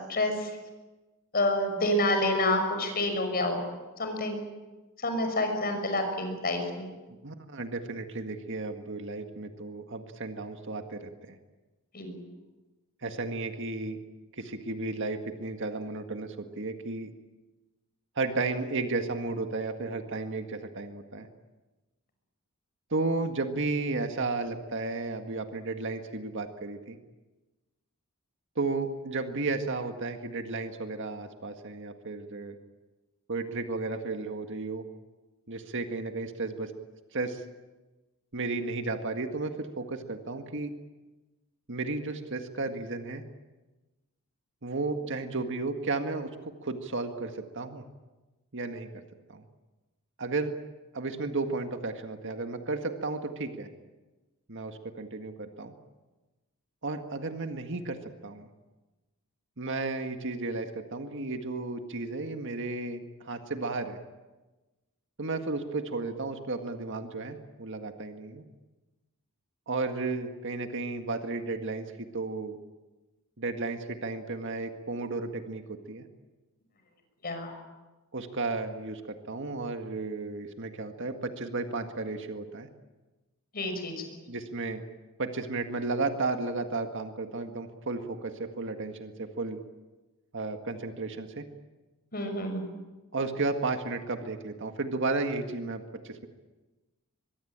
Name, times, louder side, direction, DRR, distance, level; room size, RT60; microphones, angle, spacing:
voice 1, 0.1-0.5 1.3-3.6 4.0-4.4 5.0-6.9 11.9-12.2 77.2-77.6 83.5-83.9 92.1-92.6, left 1 dB, 45° left, 6 dB, 6.0 m, -28 dB
voice 2, 7.2-11.4 13.0-14.0 14.3-17.1 18.2-21.3 22.9-27.0 28.6-32.6 33.3-34.8 35.5-36.7 37.1-37.4 38.3-40.7 41.7-43.2 44.6-47.8 48.5-49.0 49.3-49.4 50.2-50.5 50.9-53.7 54.5-55.7 56.8-58.0 58.2-58.5 59.6-64.0 65.2-68.4 69.7-72.6 73.4-76.0 78.1-82.7 84.3-84.8 85.2-89.6 90.3-91.5 93.1-96.3, right 3 dB, 60° right, 6 dB, 1.9 m, -33 dB
23.5 x 23.0 x 8.9 m, 1.2 s
head